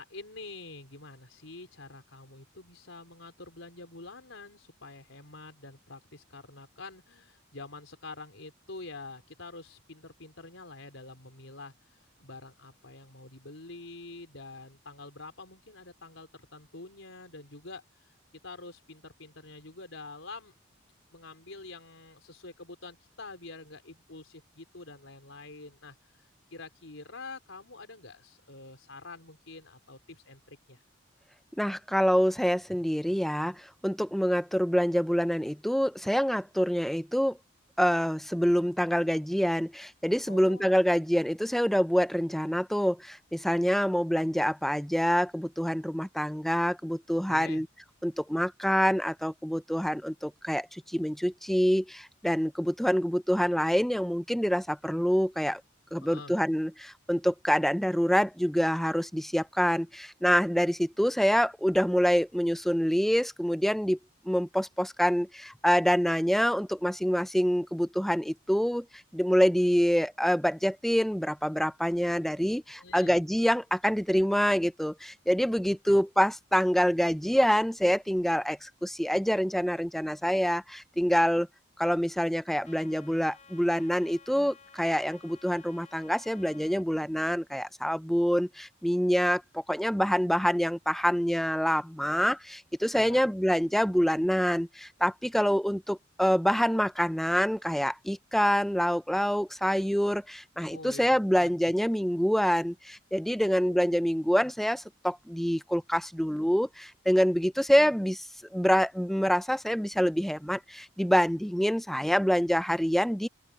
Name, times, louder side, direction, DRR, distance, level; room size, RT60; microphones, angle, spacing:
voice 1, 0.0-11.7 12.2-18.1 18.4-20.5 21.1-26.2 26.5-30.8 40.3-40.9 47.3-47.7 56.0-56.4 72.7-73.2 75.9-76.0 93.0-93.2 100.7-101.7 103.4-103.9, left 3 dB, 75° left, 4.0 m, -46 dB
voice 2, 31.6-37.4 37.8-47.7 48.0-55.6 55.9-64.0 64.2-68.9 69.1-81.5 81.8-108.3 108.5-113.3, equal, ahead, 0.6 m, -26 dB
Trumpet, 82.6-86.8, left 5 dB, 35° left, 4.6 m, -55 dB
open air
head